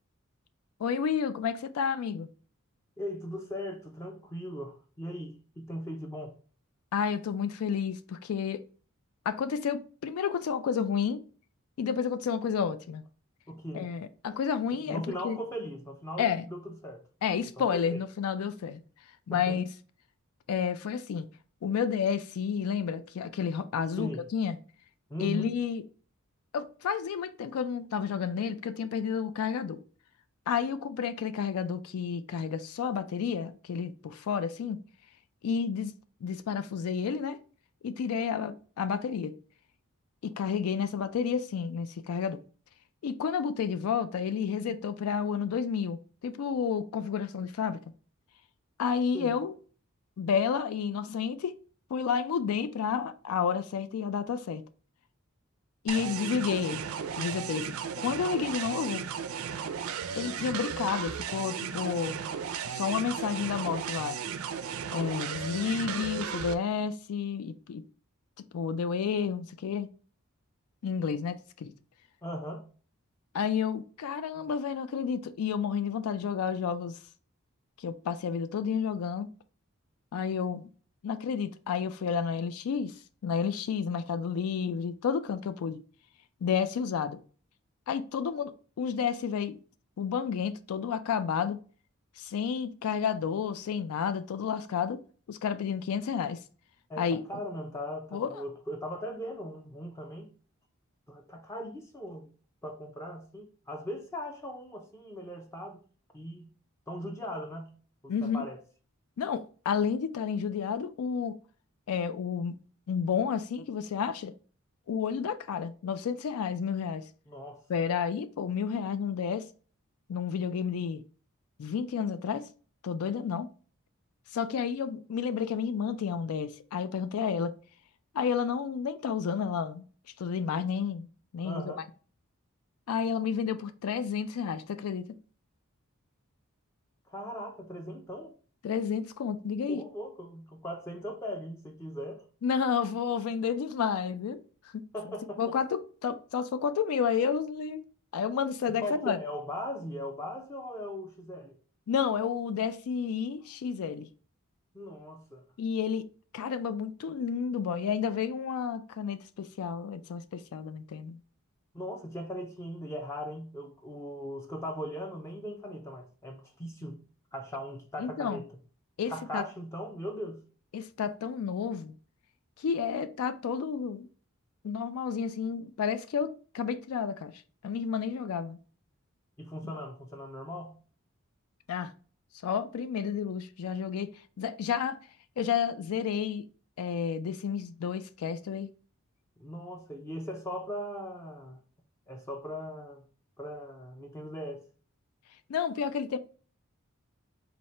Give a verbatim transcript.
Oi, Will, como é que você tá, amigo? E aí, tudo certo? Tranquilo. E aí, o que tem feito de bom? Ah, eu tô muito feliz porque aconteceu. Primeiro aconteceu uma coisa ruim e depois aconteceu uma coisa ótima. O que? É, a coisa ruim é No final ficou porque. feliz, no final É, deu tudo certo. é, Então spoiler, no perfeito. final deu certo. Mas é, foi assim: o meu D S I, lembra que aquele ro- azul que eu Sim. tinha? Uhum. Ele. Eu fazia muito tempo que eu não tava jogando nele porque eu tinha perdido o carregador. Aí eu comprei aquele carregador que carrega só a bateria, aquele por fora, assim. E des- desparafusei ele, né? E tirei a, a bateria. E carreguei nessa bateria, sim, nesse carregador. E quando eu botei de volta, ele resetou para o ano dois mil, tipo configuração de fábrica. Aí Sim. eu, bela e inocente, fui lá e mudei para a hora certa e a data certa. E desliguei ele, resetei ele. Quando eu liguei de novo, ele tinha brincado, ficou tipo só uma mensagem da morte lá. É, desligue o C D S e, e, tipo, deu erro, não sei o quê. Em inglês, né? Tá escrito. Aham. Aí eu, caramba, velho, não acredito. E eu morrendo de vontade de jogar os jogos que eu passei a vida todinha jogando. Aí eu, não acredito. Aí eu fui olhar na L X, na L X, Mercado Livre, todo canto que eu pude. D S usado. Aí todo mundo, os D S, velho, o banguento, todo acabado, sem carregador, sem nada, todo lascado. Os caras pedindo quinhentos reais. É, tá Aí, caro mesmo, tá, tá, pô, eu, eu tava até vendo um, um também. Tá tá caríssimo pra comprar, assim. Às vezes você acha um, assim, em melhor estado e tão judiado, né? Os que uhum. aparece. Não, além de estar judiado, o, é, o, um bom assim que você acha, o olho da cara, novecentos reais, mil reais. Nossa. Peraí, pô, mil reais não desce num videogame de vinte anos atrás? Tô doida, não. Só que aí eu me lembrei que a minha irmã tinha um D S. Aí eu perguntei a ela. Aí ela não nem tá usando, ela estuda demais, nem, nem usa Aham. mais. Aí ela me vendeu por trezentos reais, tu acredita? Caraca, trezentão? Trezentos conto, diga Ô, aí. louco, com quatrocentos eu pego, hein, se quiser. Não, vou vender demais, viu? Se for quatro, só só se for quatro mil, aí eu, li- aí eu mando o E Sedex qual que é? É agora. o base? É o base ou é o X L? Não, é o D S I X L. Nossa. E ele, caramba, muito lindo, boy. E ainda veio uma caneta especial, edição especial da Nintendo. Nossa, tinha canetinha ainda, e é raro, hein? Eu- os que eu tava olhando nem vem caneta mais. É difícil achar um que tá com a Então, caneta. Com a esse tá, caixa, então, meu Deus. esse tá tão novo que é, tá todo normalzinho assim. Parece que eu acabei de tirar da caixa. A minha irmã nem jogava. E funcionando, funcionando normal? Ah, só primeiro de luxo. Já joguei. za- Já, eu já zerei é, The Sims dois Castaway. Nossa, e esse é só pra. É só pra. Pra Nintendo D S. Não, pior que ele tem.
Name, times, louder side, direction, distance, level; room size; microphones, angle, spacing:
voice 1, 0.8-2.3 6.9-8.6 9.3-11.2 11.8-13.0 13.7-15.4 16.2-16.5 17.2-18.8 19.3-19.7 20.5-21.3 21.6-24.6 25.2-25.8 26.5-29.8 30.5-34.8 35.4-35.9 36.2-37.4 37.8-39.3 40.2-42.4 43.0-47.8 48.8-49.5 50.2-51.5 51.9-54.6 55.8-56.8 57.2-59.0 60.1-62.2 62.7-64.2 64.9-67.8 68.5-69.9 70.8-71.7 73.3-77.0 77.8-79.3 80.1-80.7 81.0-82.9 83.2-85.8 86.4-87.2 87.9-88.5 88.8-89.6 90.0-91.6 92.2-95.0 95.3-96.4 97.0-97.2 98.1-98.4 108.1-108.4 109.2-111.3 111.9-112.6 112.9-114.3 114.9-117.0 117.7-119.5 120.1-121.0 121.6-122.5 122.8-123.5 124.3-127.6 128.1-129.8 130.2-131.1 131.3-131.7 132.9-135.0 138.6-139.8 142.4-144.4 144.7-144.8 145.4-147.8 148.1-149.2 151.9-154.1 155.6-156.0 156.3-161.2 168.0-168.4 169.0-169.5 170.7-171.9 172.6-174.1 174.6-177.3 177.6-178.6 181.7-181.9 182.4-184.1 184.4-185.0 185.4-186.4 186.8-188.7 195.5-196.2, left 7 dB, 90° left, 0.4 m, -31 dB
voice 2, 3.0-6.3 13.5-13.9 14.9-17.0 17.6-18.0 19.3-19.6 24.0-24.3 25.1-25.5 49.1-49.4 72.2-72.7 96.9-100.3 101.1-102.3 102.6-105.8 106.1-106.5 106.9-107.8 108.0-108.6 117.3-117.6 131.4-131.9 137.1-138.3 139.7-142.3 144.9-145.4 148.7-151.6 154.7-155.4 161.7-167.0 167.3-168.5 169.1-170.4 179.4-180.8 189.4-191.6 192.1-193.0 193.4-194.6, equal, 15° left, 0.5 m, -39 dB
sound 1, 55.9-66.5, right 7 dB, 75° right, 0.4 m, -35 dB
4.1 x 2.8 x 3.2 m
head